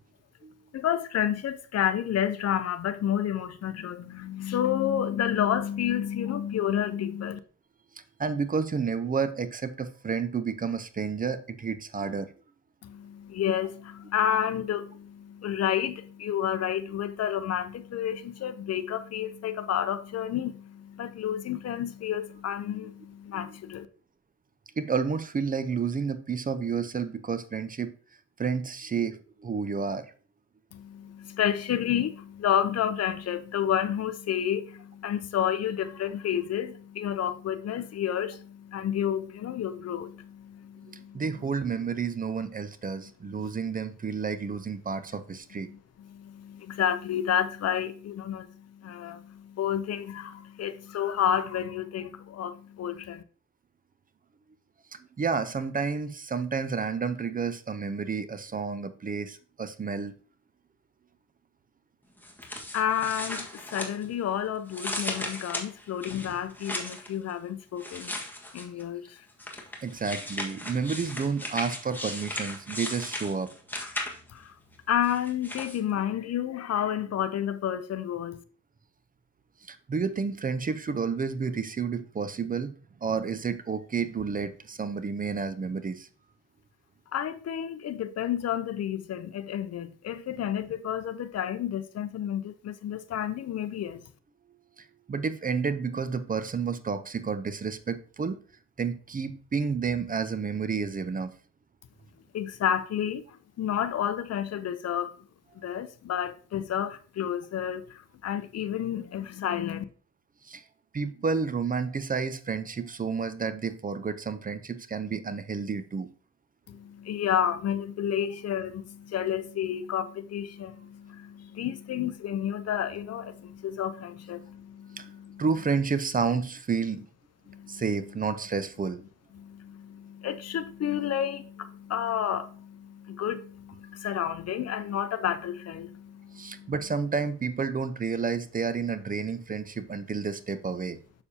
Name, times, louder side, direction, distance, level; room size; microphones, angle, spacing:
voice 1, 0.7-7.4 12.8-23.9 30.7-41.2 43.4-43.5 45.7-45.8 46.1-53.2 62.7-68.2 68.5-69.2 74.3-74.5 74.9-78.4 87.1-94.0 102.3-103.2 103.6-105.2 105.6-109.8 116.7-125.4 127.5-127.8 129.4-136.7, left 10 dB, 55° left, 0.7 m, -30 dB
voice 2, 8.2-12.3 23.3-23.5 24.8-27.9 28.4-30.1 40.9-45.7 54.9-60.1 69.8-73.5 79.6-82.7 83.0-86.1 94.8-98.4 98.8-101.3 110.4-110.6 110.9-116.1 125.0-125.1 125.4-127.1 127.7-129.0 136.3-141.0, right 5 dB, 30° right, 0.6 m, -30 dB
sound 1, 62.2-64.3 64.7-67.1 67.8-68.8 69.4-74.4 75.0-75.8, left 1 dB, 5° left, 1.6 m, -36 dB
6.8 x 6.6 x 2.8 m
cardioid pair, 90°, 30 cm